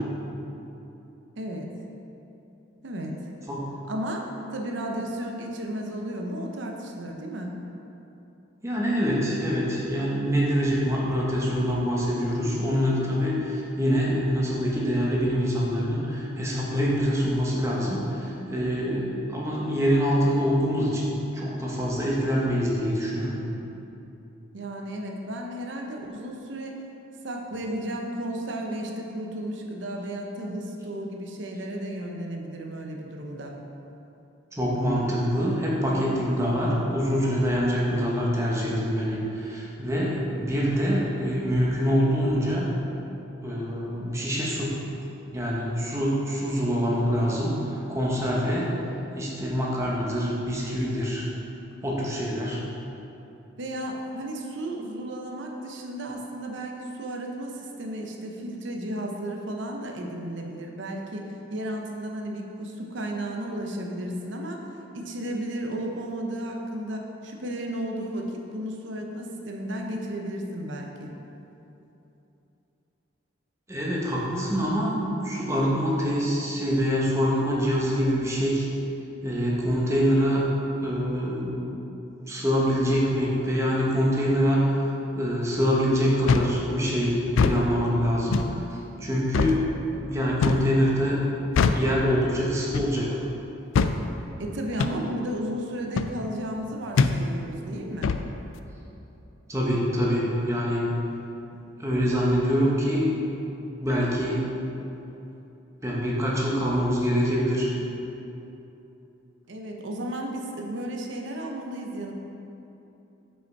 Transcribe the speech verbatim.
Evet. Evet. Ama tabii radyasyon geçirmez oluyor mu o tartışılır değil mi? Yani evet, evet. Yani ne derece ma- radyasyondan bahsediyoruz? Onları tabii yine NASA'daki değerli bilim insanlarının hesaplayıp bize sunması lazım. Ee, ama yerin altında olduğumuz için çok da fazla etkilenmeyiz diye düşünüyorum. Yani evet belki herhalde uzun süre saklayabileceğim konserve işte kurutulmuş gıda veya tahıl stoğu gibi şeylere de yönlenebilirim öyle bir durumda. Çok mantıklı. Hep paketli gıdalar, uzun süre dayanacak gıdalar tercih edilmeli. Ve bir de e, mümkün olduğunca e, şişe su. Yani su su zulalamak lazım. Konserve, işte makarnadır, bisküvidir, o tür şeyler. Veya hani su zulalamak dışında aslında belki su arıtma sistemi işte filtre cihazları falan da edinilebilir. Belki yer altından hani bir ku- su kaynağına ulaşabilirsin ama içilebilir olup olmadığı hakkında şüphelerin olduğu vakit bunu su arıtma sisteminden geçirebilirsin belki. Evet, haklısın ama su arıtma tesisi veya su arıtma cihazı gibi bir şey e, konteynere e, sığabilecek mi? Veya hani konteynere e, sığabilecek kadar bir şey planlamak lazım. Çünkü yani konteynerde yer oldukça kısıtlı olacak. E tabii ama burada uzun sürede kalacağımızı varsayıyoruz değil mi? Tabii tabii, yani öyle zannediyorum ki belki yani birkaç yıl kalmamız gerekebilir. Evet o zaman biz böyle şeyler almalıyız yanımıza.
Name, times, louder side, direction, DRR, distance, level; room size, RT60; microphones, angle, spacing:
voice 1, 1.4-1.7 2.8-3.1 3.9-7.5 24.5-26.8 27.2-33.6 53.6-64.7 64.9-71.2 94.4-98.1 109.5-112.1, right 1 dB, 65° right, 1 dB, 0.7 m, -33 dB
voice 2, 8.6-23.4 34.5-42.7 43.4-44.7 45.3-47.5 47.9-48.7 49.1-51.3 51.8-52.6 73.7-78.7 79.2-80.4 80.8-81.7 82.3-84.8 85.1-88.6 89.0-89.6 89.9-91.2 91.7-93.2 99.5-100.9 101.8-103.0 103.8-104.4 105.8-107.7, equal, 15° right, -5 dB, 1.0 m, -25 dB
sound 1, 86.3-86.6 87.3-87.6 88.3-88.5 89.3-89.6 90.4-90.7 91.6-91.9 92.7-93.0 93.7-94.0 94.8-95.0 96.0-96.1 97.0-97.2 98.0-98.3, left 5 dB, 80° left, 0.3 m, -22 dB
5.6 x 5.2 x 4.6 m, 3.0 s
head